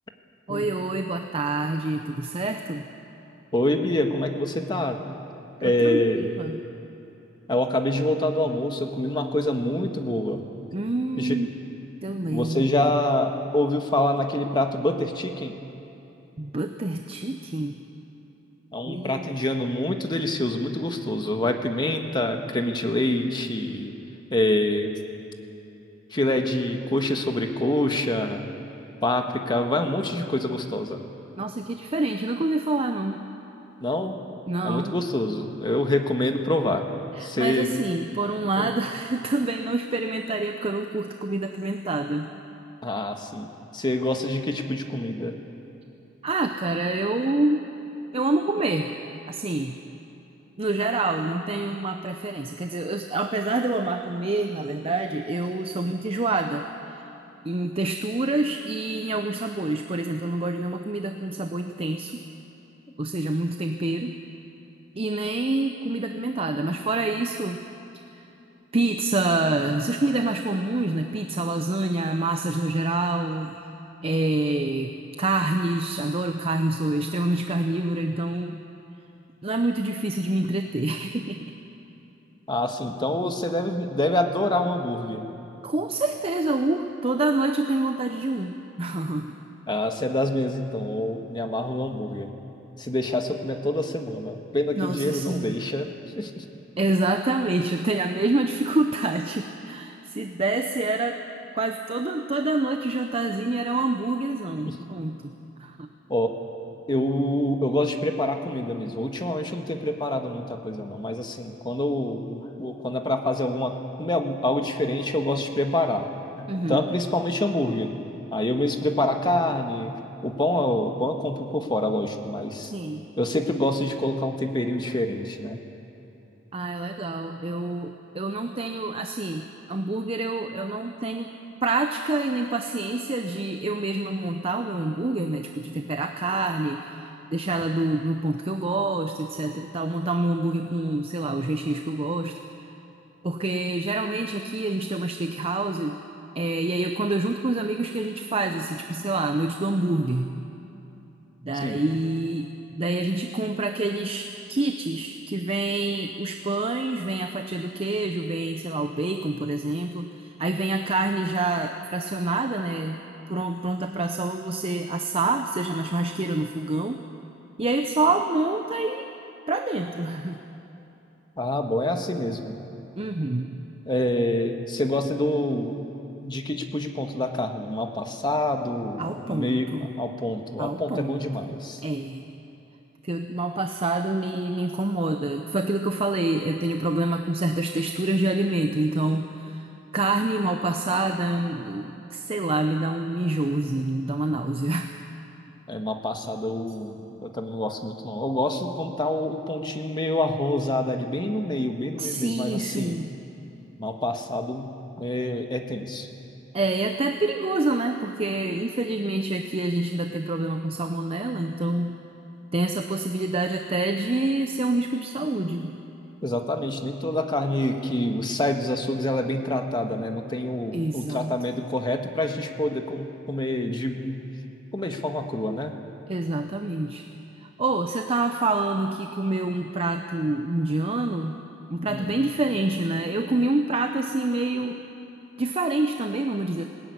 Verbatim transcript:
Oi, oi, boa tarde, tudo certo? Oi, Bia, como é que você tá? Tô É, tranquila. eu acabei de voltar do almoço, eu comi uma coisa muito boa. Je- Hum, Você também. já ouviu falar naquele prato Butter Chicken? Butter chicken? É um prato Hum, indiano muito delicioso, muito gostoso. Vai pimenta, creme de leite, é, filé de coxa sobre coxa, páprica, vai um monte de coisa gostosa. nossa, que diferente, nunca ouvi falar, não. Não? É muito Não. gostoso. Eu recomendo provar. Mas Você... assim, por um lado, eu também não experimentaria porque eu não curto comida apimentada. Ah, sim. Você gosta de que tipo de comida? Ah, cara, eu eu amo comer. Assim, no geral, não tenho uma preferência. Quer dizer, eu- apesar de eu amar comer, na verdade, eu sou muito enjoada. Em texturas e em alguns sabores. Por exemplo, eu não gosto de nenhuma comida com sabor intenso, ou seja, muito tempero, e nem comida apimentada. Mas fora isso, pizza, essas comidas mais comuns, né? Pizza, lasanha, massas no geral, é, carnes, adoro carne, sou extremamente carnívora, então não é muito difícil de me entreter. Ah, sim. Então você deve, deve adorar um hambúrguer. Com certeza, uh, toda noite eu tenho vontade de um. Ah, você é das minhas, então. Eu me amarro no hambúrguer. Se deixasse, eu comer toda semana. Pena que o Nossa, dinheiro não sim. deixa. Exatamente, eu tenho a mesma dificuldade. Se desse, era quase toda, toda noite o jantarzinho era um hambúrguerzão. Pronto. Ó, eu, eu gosto de preparar comida mesmo. Ultimamente eu não tenho preparado muita coisa, não. Mas assim, quando, eu, quando é para fazer alguma, comer algo, algo diferente, eu gosto de preparar. Então, principalmente hambúrguer. Aí eu mesmo preparo a carne. O pão, eu- o pão eu compro por fora, lógico. Mas Sim. eu sempre gosto de colocar um temperinho diferente, né? Ah, é legal. Eu, eu não tenho, assim, hambúrguer eu, eu não tenho prática e nem paciência de eu mesma montar um hambúrguer, né? Tipo, de temperar a carne, deixar ela do, do ponto que eu gosto, etc e tal. Montar um hambúrguer com, sei lá, os recheios que eu gosto. Porque geralmente aqui a gente tem uma steakhouse, é, e aí quando eu junto com os amigos que a gente faz, assim, tipo, sei lá, noite do hambúrguer. Sim. Daí, daí a gente compra aqueles kits que vem os pães, vem a fatia do queijo, vem, sei lá, o bacon, por exemplo. Aí vem a carne já fracionada, né? Pronta para só você assar, seja na churrasqueira ou no fogão. E aí só monta e pra dentro. Ah, bom, é assim mesmo. Uhum. É, você gosta do, de que tipo de ponto da carne? Mal Ao passado, ponto. meio ao ponto. Ao Ao ponto é bom ponto. demais. É. Porque o mal passado me, me incomoda. Foi aquilo que eu falei, eu tenho problema com certas texturas de alimento, então carne mal passada, sei lá, me dá um enjoozinho, me dá uma náusea. É, mal passado eu, eu também não gosto muito, não. Eu gosto quando tá o, o pontinho meio arrosado ali, bem no meio, bem no meio mesmo. Mas Sim, assim, sim. mal passado é, é tenso. É, e até perigoso, né? Porque infelizmente aqui a gente ainda tem problema com salmonela, então tem essa possibilidade até de ser um risco de saúde. Exatamente, nem toda carne que sai dos açougues ela é bem tratada, né? Não tem o, o Exato. tratamento correto para a gente poder co- comer de, comer de forma crua, né? Exatamente. Ô, você tava falando que comeu um prato indiano, um prato bem Hum. diferente, né? Eu comi um prato assim meio diferente também, vamos dizer.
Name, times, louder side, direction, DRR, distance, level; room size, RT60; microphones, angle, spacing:
voice 1, 0.5-2.8 5.6-6.6 10.7-11.5 12.0-12.7 16.4-17.8 18.9-19.3 31.4-33.2 34.5-35.0 37.2-42.3 46.2-47.6 48.1-48.9 49.3-49.8 50.6-57.0 57.4-62.2 63.0-64.2 65.0-67.6 68.7-73.8 74.0-74.9 75.2-78.6 79.4-81.5 85.6-89.3 94.7-95.5 96.8-101.2 101.5-105.3 105.6-105.9 116.5-116.9 122.7-123.1 126.5-131.3 131.6-142.4 143.2-146.0 146.3-150.3 151.4-152.5 152.8-163.0 163.3-167.0 167.6-169.1 169.5-170.4 173.0-173.6 179.0-179.9 180.6-181.6 181.8-182.2 183.0-189.7 189.9-194.9 202.0-203.1 206.5-212.0 212.5-215.8 220.7-221.3 226.1-227.0 227.4-231.4 231.7-234.8 235.4-236.6, right 2 dB, 35° right, 6 dB, 0.8 m, -27 dB
voice 2, 3.5-5.2 5.6-6.2 7.5-10.4 11.1-11.4 12.3-15.6 18.7-23.9 24.3-24.9 26.1-28.5 29.0-31.0 33.8-34.2 34.6-36.8 37.2-37.7 38.6-38.7 42.8-43.5 43.7-45.4 82.5-85.2 89.7-92.3 92.8-96.4 104.6-104.7 106.1-106.4 106.9-116.1 116.4-117.9 118.3-122.7 123.2-125.6 151.6-151.8 171.4-172.5 173.9-175.8 176.2-181.8 195.7-203.0 203.8-204.7 205.0-206.1 216.2-224.2 224.7-225.8 231.9-232.1, left 1 dB, 25° left, 6 dB, 1.4 m, -26 dB
20.0 x 17.5 x 9.7 m, 2.9 s
head